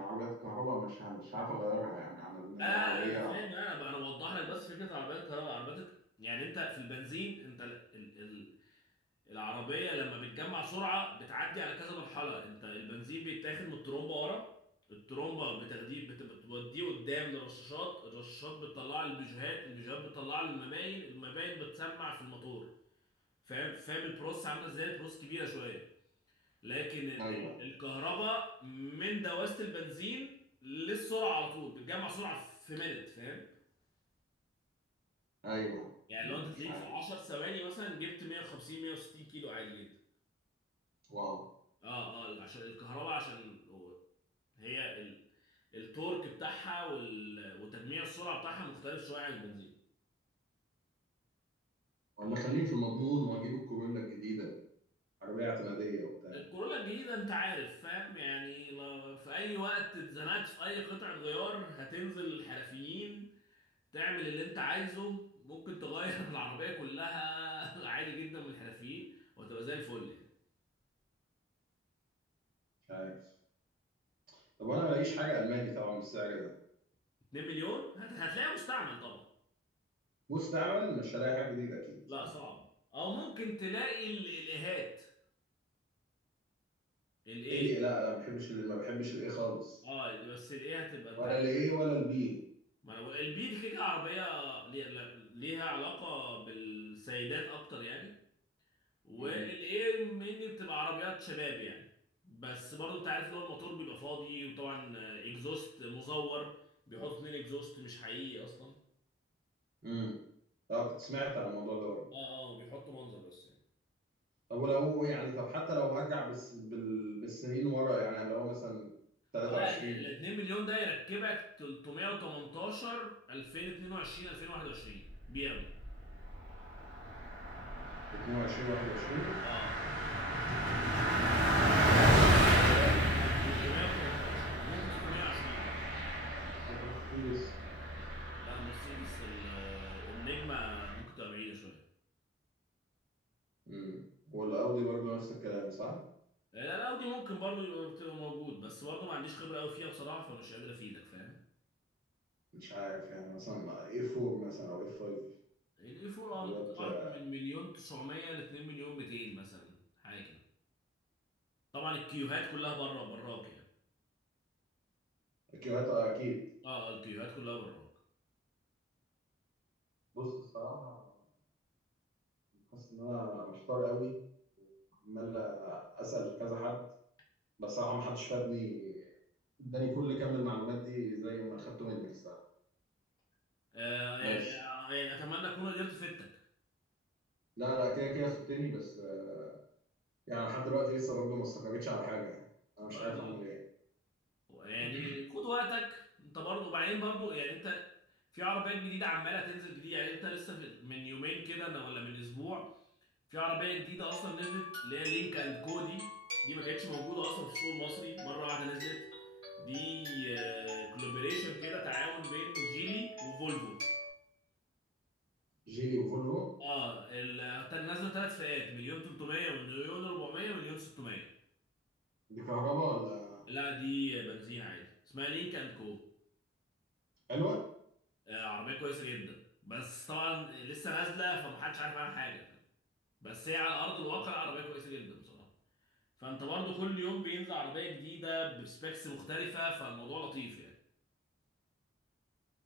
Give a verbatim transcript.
عربيات كهرباء مش ه- مش عارف اغيرها يعني، عملنا لها اه انا عمليه. فاهم. انا انا بوضح لك بس فكره العربيات الكهرباء. العربيات الك- يعني انت في البنزين، انت ال ال ال العربيه لما بتجمع سرعه بتعدي على كذا مرحله. انت البنزين بيتاخد من الترومبه ورا، الترومبه بتاخديه بت- بتوديه قدام للرشاشات، الرشاشات بتطلع لي البيجوهات، البيجوهات بتطلع لي المباين، المباين بتسمع في الموتور. فاهم فاهم البروسيس عامله ازاي؟ البروسيس كبيره شويه. لكن ال- ال- ايوه. الكهرباء من دواسه البنزين للسرعه على طول بتجمع سرعه في منت. فاهم؟ ايوه يعني لو انت مش تلاقيك في عارف. عشر ثواني مثلا جبت مية وخمسين مية وستين كيلو عادي جدا. واو. اه اه عشان الكهرباء، عشان هو- هي ال... التورك بتاعها وال... وتجميع السرعه بتاعها مختلف شويه عن البنزين. ولا خليني في المضمون واجيب الكورولا الجديده، عربيه اعتماديه وبتاع. الكورولا الجديده انت عارف، فاهم يعني، لو في اي وقت اتزنقت في اي قطعه غيار هتنزل الحرفيين تعمل اللي انت عايزه. ممكن تغير العربيه كلها عادي جدا من الحرفيين وتبقى زي الفل يعني. مش عارف. طب وانا ما الاقيش حاجه الماني طبعا بالسعر ده؟ اتنين مليون هت... هتلاقيها مستعمل طبعا. مستعمل مش هلاقي حاجه جديده اكيد لا صح؟ صعب. او ممكن تلاقي ال- الايهات. ايه الايه؟ لي؟ لا لا، ما بحبش ال- ما بحبش الايه خالص. اه بس الايه هتبقى انت ولا عارف. الايه ولا البي. ما انا بقول البي دي كده عربيه ليها ليها علاقه بالسيدات اكتر يعني. مم. والايه مني بتبقى عربيات شباب يعني. بس برضو انت عارف ان هو الموتور بيبقى فاضي، وطبعا اكزوست مزور، بيحط اتنين اكزوست مش حقيقي اصلا. امم. اه كنت سمعت عن الموضوع ده برضه. اه اه بيحطوا منظر بس يعني. طب ولو يعني، طب حتى لو هرجع بس بال... بالسنين ورا يعني، اللي هو مثلا لا ال تلاتة وعشرين. اتنين مليون ده يركبك تلتمية وتمنتاشر الفين واتنين وعشرين الفين وواحد وعشرين بي ام. اتنين وعشرين واحد وعشرين. اه تلتمية وتمنتاشر ممكن تلتمية وعشرين. رخيص. لا مرسيدس ال- النجمة ممكن تبقى بعيدة شوية. امم. والاودي برضه نفس الكلام صح؟ لا الاودي ممكن برضه يبقى بتبقى موجود، بس برضه ما عنديش خبرة قوي فيها بصراحة، فمش قادر افيدك. فاهم؟ مش عارف يعني، مثلا اي اربعة مثلا او اي خمسة. الاي اربعة اه ممكن عربيات تتحرك آه، من مليون تسعمية ل اتنين مليون ميتين مثلا، حاجة كده. طبعا الكيوهات كلها بره براك يعني. كيوهات آه، اكيد. اه آه، الكيوهات كلها براك. بص الصراحه، حاسس ان انا محتار قوي، عمال اسال كذا حد، بس صراحه ما حدش فادني، اداني كل كم المعلومات دي زي ما اخدته منك الصراحه. آه يعني بس آه يعني اتمنى اكون قدرت افيدك. لا لا، كده كده فدتني، بس آه، يعني لحد دلوقتي لسه برضه ما استقريتش على حاجه يعني، انا مش عارف اعمل طيب ايه. يعني خد وقتك انت برضه. وبعدين برضه يعني انت في عربيات جديده عماله تنزل جديد يعني. انت لسه في من يومين كده أنا- ولا من اسبوع في عربيه جديده اصلا نزلت اللي هي لينك اند كودي. دي ما كانتش موجوده اصلا في السوق المصري، مره واحده نزلت. دي كولابوريشن كده، تعاون بين جيلي وفولفو. جيلي وفولفو. اه ال- نازله ثلاث فئات، مليون تلتمية مليون اربعمية مليون ستمية. دي كهرباء ولا؟ لا دي بنزين عادي، اسمها لينك اند كو. حلوه. آه، عربية كويسة جدا، بس طبعا لسه نازلة فمحدش عارف عنها حاجة. بس هي على أرض الواقع عربية كويسة جدا بصراحة. فأنت برضو كل يوم بينزل عربية جديدة بسبيكس مختلفة، فالموضوع لطيف يعني.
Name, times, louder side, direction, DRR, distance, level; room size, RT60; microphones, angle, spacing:
voice 1, 0.0-3.4 27.2-27.5 35.4-35.9 36.2-36.9 41.1-41.4 52.2-54.5 55.2-56.5 72.9-73.1 74.6-76.5 80.3-82.3 87.5-89.8 91.2-92.4 99.2-99.5 109.8-110.2 110.7-112.0 114.5-118.9 119.3-120.0 128.1-129.3 131.7-133.0 136.7-137.5 143.7-144.0 144.3-146.0 152.5-155.2 156.3-157.2 165.5-166.4 170.1-171.1 172.9-174.1 174.6-174.7 175.0-176.8 177.6-179.1 179.6-182.4 184.2-184.4 187.6-189.6 190.3-192.4 192.8-193.6 194.9-195.2 215.7-216.5 222.3-223.4 227.3-227.6, right 1 dB, 55° right, -4 dB, 1.0 m, -37 dB
voice 2, 2.6-5.9 6.2-8.5 9.3-14.5 14.9-22.7 23.5-25.8 26.6-30.3 30.6-33.4 36.1-39.9 41.8-43.9 44.6-45.2 45.7-49.7 56.3-63.3 63.9-69.1 69.4-70.2 77.3-79.2 82.1-82.6 82.9-85.1 87.3-87.7 89.8-91.5 92.8-98.1 99.0-101.8 102.2-106.5 106.9-108.8 112.1-113.6 119.5-125.6 129.4-129.8 133.4-135.8 138.4-141.8 146.5-151.4 155.8-159.8 160.0-160.4 161.7-163.6 166.6-167.9 183.7-186.3 192.9-193.4 194.5-197.9 198.3-202.7 203.3-206.1 206.4-209.1 209.6-213.8 216.6-221.3 223.5-226.0 228.3-232.5 233.2-235.5 236.2-240.7, left 1 dB, 20° left, -1 dB, 0.4 m, -41 dB
Car passing by, 125.3-126.0 126.3-126.4 126.7-141.0, equal, 85° right, 0.6 m, -32 dB
sound 1, 204.0-214.1, left 1 dB, 30° right, 1.5 m, -43 dB
2.8 x 2.4 x 2.2 m, 0.66 s
head